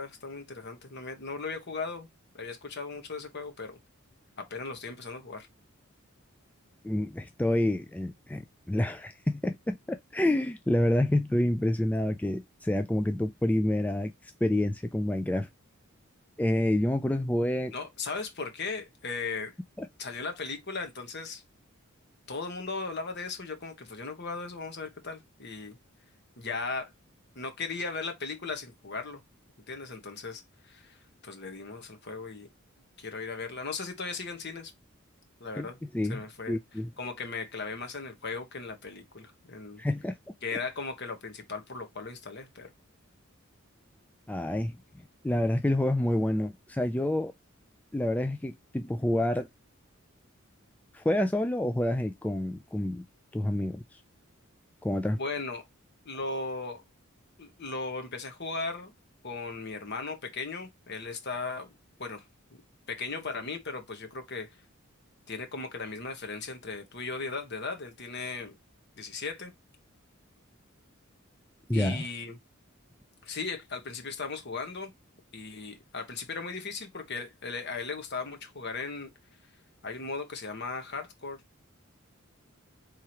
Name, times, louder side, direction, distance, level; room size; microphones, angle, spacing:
voice 1, 0.0-2.1 2.3-3.8 4.4-5.5 17.7-19.5 20.0-21.4 22.3-25.8 26.4-26.9 27.3-29.2 29.7-32.5 33.0-34.7 35.4-35.8 36.1-36.6 37.0-39.8 40.4-42.7 55.0-55.7 56.0-56.8 57.4-58.9 59.2-61.7 62.0-62.2 62.5-62.6 62.9-64.6 65.3-68.6 69.0-69.5 71.7-72.4 73.2-74.9 75.3-79.1 79.8-81.4, left 4 dB, 55° left, 1.3 m, -37 dB
voice 2, 6.8-15.5 16.4-17.7 19.8-19.9 35.6-35.7 35.9-36.9 39.8-40.2 44.3-44.8 45.2-47.3 47.9-49.5 50.9-53.0 53.3-54.0 54.8-55.2 71.7-72.0, left 1 dB, 5° left, 0.3 m, -28 dB
4.5 x 3.5 x 2.9 m
head